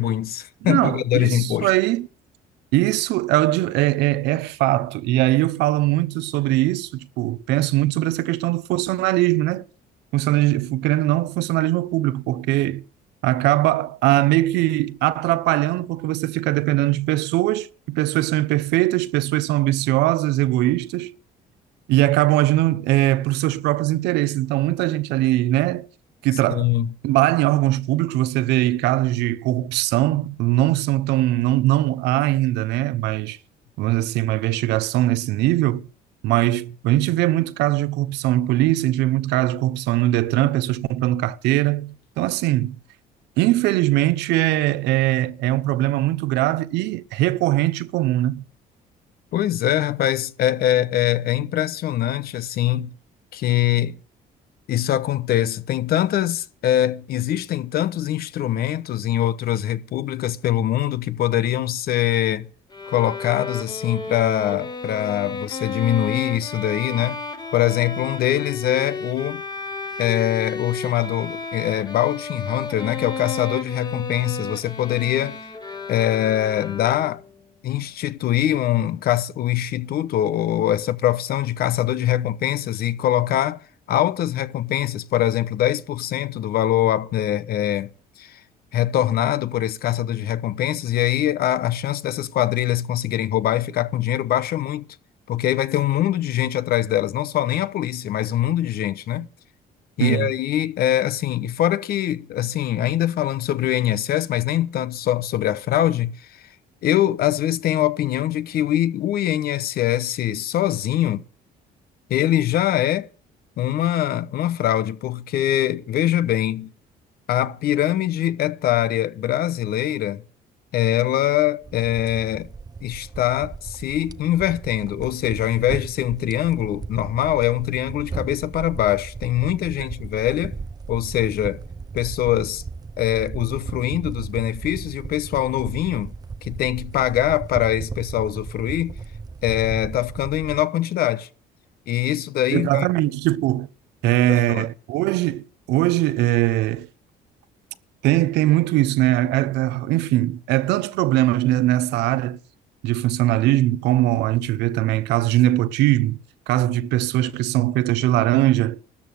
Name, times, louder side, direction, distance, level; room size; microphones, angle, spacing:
voice 1, 0.0-1.7 26.5-26.9 49.3-52.9 53.3-54.0 54.7-62.5 62.9-67.2 67.5-69.4 70.0-75.4 75.9-77.2 77.6-83.6 83.9-87.9 88.2-88.4 88.7-94.8 95.3-99.3 100.0-106.4 106.8-111.2 112.1-113.1 113.6-116.7 117.3-120.2 120.7-122.5 122.8-130.6 130.9-131.6 131.9-132.6 133.0-136.1 136.4-139.0 139.4-141.3 141.9-142.9 144.3-144.7, left 12 dB, 65° left, 1.0 m, -23 dB
voice 2, 0.7-2.1 2.7-9.6 10.1-12.8 13.2-21.1 21.9-25.9 26.2-26.7 27.0-33.4 33.8-35.9 36.2-42.8 43.4-48.4 100.0-100.3 142.5-143.7 144.0-146.9 148.0-152.4 152.8-156.2 156.5-158.8, right 16 dB, 90° right, 0.8 m, -21 dB
Bowed string instrument, 62.7-77.2, left 4 dB, 25° left, 1.8 m, -33 dB
sound 1, 121.6-140.6, right 4 dB, 20° right, 0.7 m, -36 dB
13.0 x 8.5 x 9.2 m
cardioid pair, 110°, 17 cm